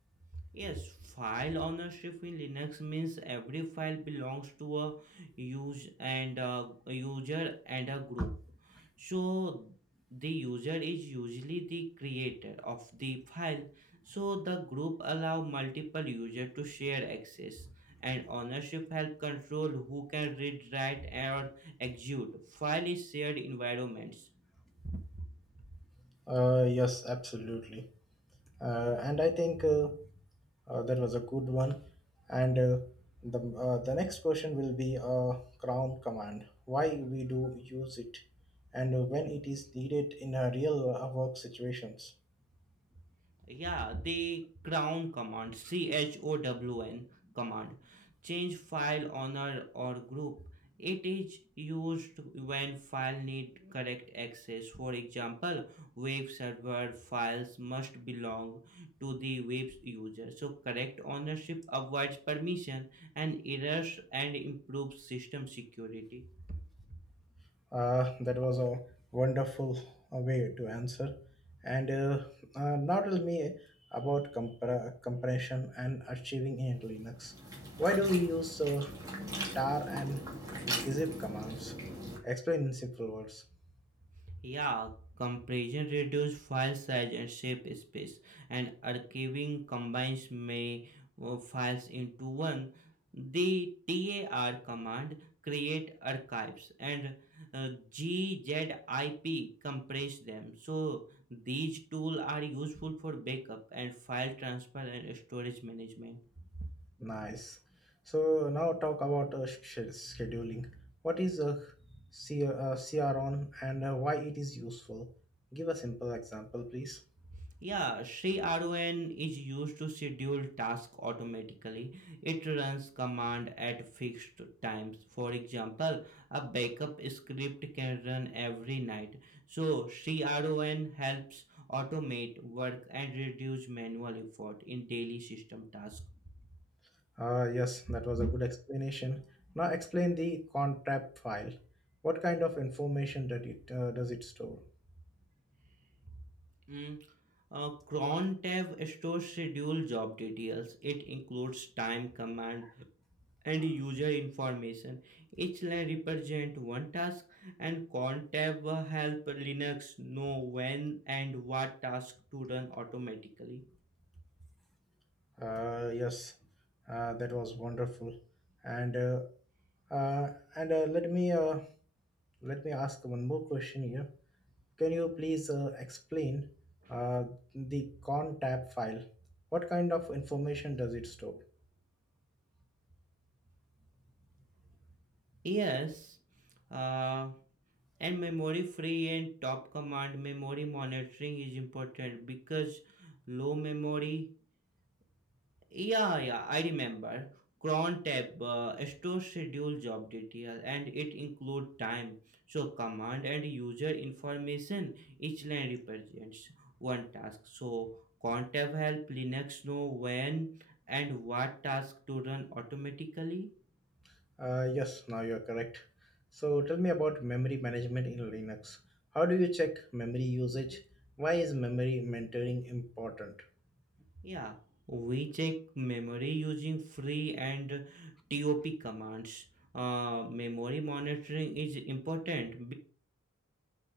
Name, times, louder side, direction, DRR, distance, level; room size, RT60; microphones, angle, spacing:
voice 1, 0.5-8.3 8.7-9.7 10.1-17.6 18.0-24.3 25.1-25.2 43.5-47.0 47.3-50.3 50.8-66.2 84.4-84.9 85.2-106.2 117.6-136.0 138.2-138.3 146.7-147.0 147.5-152.6 153.4-163.6 185.4-186.2 186.7-187.3 188.0-194.3 195.7-197.3 197.6-202.1 202.5-207.9 208.2-210.5 210.9-213.5 224.2-224.6 224.9-229.4 229.7-232.7, right 2 dB, 35° right, 6 dB, 1.3 m, -37 dB
voice 2, 26.3-27.8 28.6-29.9 30.7-31.8 32.3-32.8 33.2-38.2 38.7-42.1 67.7-68.8 69.1-71.1 71.6-72.3 72.5-73.6 73.9-77.3 77.8-78.9 79.5-80.2 80.7-81.7 82.2-83.4 107.0-107.6 108.1-110.7 111.0-111.7 112.1-115.1 115.5-117.0 137.2-139.2 139.5-141.5 142.0-144.6 165.4-166.3 166.9-168.1 168.6-169.2 169.9-171.6 172.4-174.1 174.8-176.4 176.9-179.0 179.5-181.4 214.4-215.8 216.3-218.8 219.1-220.8 221.2-223.3, equal, ahead, 3 dB, 1.1 m, -33 dB
sound 1, 76.7-82.2, right 1 dB, 15° right, 2.2 m, -40 dB
7.0 x 5.9 x 5.3 m, 0.40 s
head